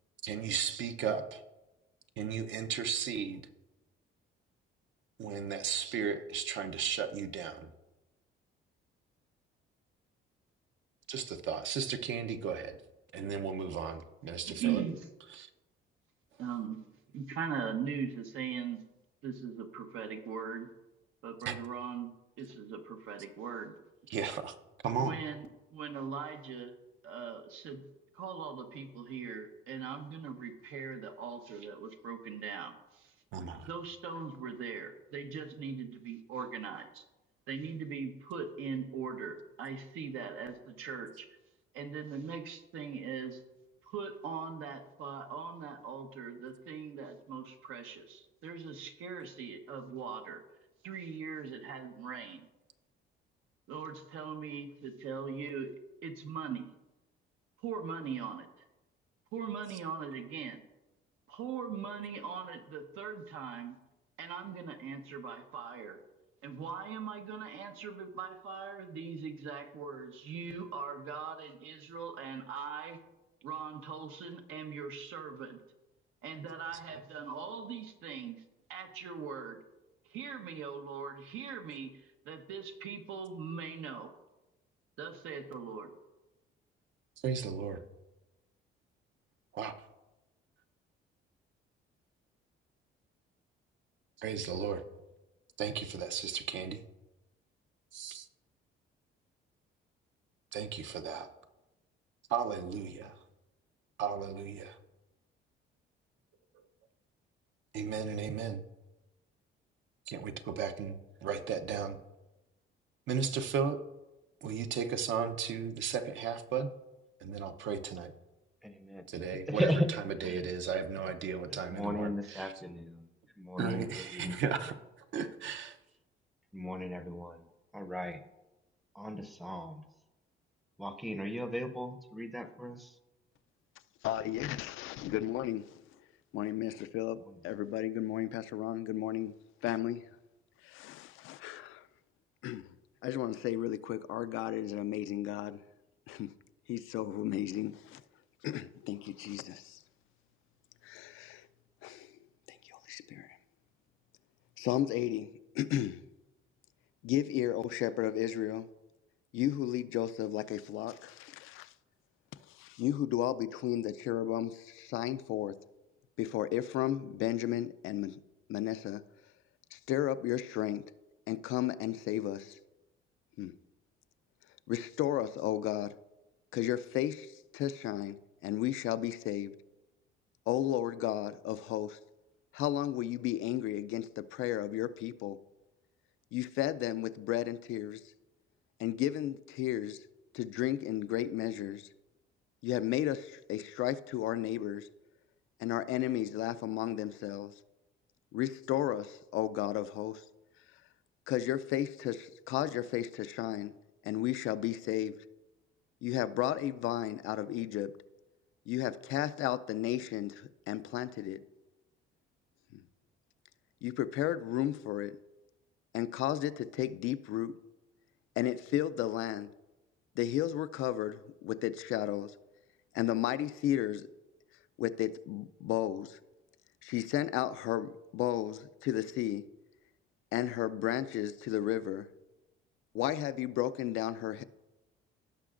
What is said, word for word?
Can you speak up? Can you intercede when that spirit is trying to shut you down? Just a thought. Sister Candy, go ahead. And then we'll move on. Minister Philip. Um, I'm kind of new to saying this is a prophetic word, but Brother Ron, this is a prophetic word. Yeah, come on. When when Elijah uh, said, call all the people here, and I'm going to repair the altar that was broken down. Uh-huh. Those stones were there. They just needed to be organized. They need to be put in order. I see that as the church. And then the next thing is put on that on that altar the thing that's most precious. There's a scarcity of water. Three years it hasn't rained. The Lord's telling me to tell you it's money. Pour money on it. Pour money on it again. Pour money on it the third time, and I'm going to answer by fire. And why am I going to answer by fire? These exact words. You are God in Israel, and I, Ron Tolson, am your servant. And that I have done all these things at your word. Hear me, O Lord, hear me, that this people may know. Thus saith the Lord. Praise the Lord. Wow. Praise the Lord. Thank you for that, Sister Candy. Thank you for that. Hallelujah. Hallelujah. Amen and amen. Can't wait to go back and write that down. Minister Philip, will you take us on to the second half, bud? And then I'll pray tonight. Amen. Today, whatever time of day it is, I have no idea what time it is. Morning this afternoon. Good morning. Yeah. Good morning, everyone. All right. On to Psalms. Joaquin, are you available to read that for us? Uh, yes. Good morning. Morning, Minister Philip. Everybody, good morning, Pastor Ron. Good morning, family. I just want to say really quick, our God is an amazing God. He's so amazing. Thank you, Jesus. Thank you, Holy Spirit. Psalms eighty. Give ear, O shepherd of Israel, you who lead Joseph like a flock. You who dwell between the cherubims, shine forth before Ephraim, Benjamin, and Manasseh. Stir up your strength and come and save us. Hmm. Restore us, O God, cause your face to shine, and we shall be saved. O Lord God of hosts, how long will you be angry against the prayer of your people? You fed them with bread and tears, and given tears to drink in great measures. You have made us a strife to our neighbors, and our enemies laugh among themselves. Restore us, O God of hosts, cause your face to cause your face to shine, and we shall be saved. You have brought a vine out of Egypt. You have cast out the nations and planted it. You prepared room for it and caused it to take deep root, and it filled the land. The hills were covered with its shadows, and the mighty cedars with its boughs. She sent out her boughs to the sea, and her branches to the river. Why have you broken down her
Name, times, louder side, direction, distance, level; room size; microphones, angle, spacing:
voice 1, 0.2-1.4 2.2-3.5 5.2-7.7 11.1-12.8 13.1-14.8 15.3-15.5 21.5-21.6 24.1-24.6 24.8-25.2 33.3-33.7 76.9-77.0 87.2-87.8 89.5-89.7 94.2-94.8 95.6-96.8 97.9-98.3 100.5-101.3 102.3-103.2 104.0-104.8 106.5-106.6 107.7-108.6 110.1-112.0 113.1-113.8 114.4-116.7 117.2-118.1 119.1-122.5 123.6-124.8 125.1-125.8, right 7 dB, 65° right, 0.7 m, -35 dB
voice 2, 14.4-15.1 16.4-16.8 17.1-18.8 19.2-20.7 21.2-23.8 25.0-26.8 27.0-27.8 28.1-33.1 33.6-37.0 37.5-41.3 41.7-43.4 43.9-50.4 50.8-52.5 53.7-56.7 57.6-58.5 59.3-60.6 61.3-63.8 64.2-66.0 66.4-73.0 73.4-75.6 76.2-78.4 78.7-79.6 80.1-84.1 85.0-85.9, right 6 dB, 90° right, 1.1 m, -41 dB
voice 3, 118.6-119.1 119.5-119.9 120.2-120.4 121.5-123.1 123.4-124.4 126.5-127.4 127.7-128.2 128.9-129.8 130.8-132.9, left 1 dB, ahead, 0.6 m, -36 dB
voice 4, 134.0-135.8 136.3-139.3 139.6-140.0 140.6-141.8 142.4-142.7 143.0-145.6 146.1-146.3 146.7-148.0 148.4-149.8 150.8-151.5 151.8-152.1 152.5-153.4 154.6-156.0 157.0-158.7 159.3-161.7 162.6-165.6 166.2-168.2 168.5-169.0 169.7-170.8 171.3-172.6 173.4-173.5 174.7-175.9 176.5-179.5 180.5-182.0 182.5-185.4 186.3-188.0 188.8-190.0 190.3-191.9 192.6-194.9 195.6-197.5 198.3-200.2 201.3-203.7 204.0-205.2 206.0-207.9 208.7-211.4 212.7-212.8 213.8-215.2 215.9-217.6 218.4-219.5 220.2-222.3 222.9-224.1 224.8-226.2 226.8-229.4 230.3-232.1 232.9-234.4, left 13 dB, 85° left, 0.4 m, -33 dB
17.0 x 5.8 x 2.5 m
cardioid pair, 125°, 21 cm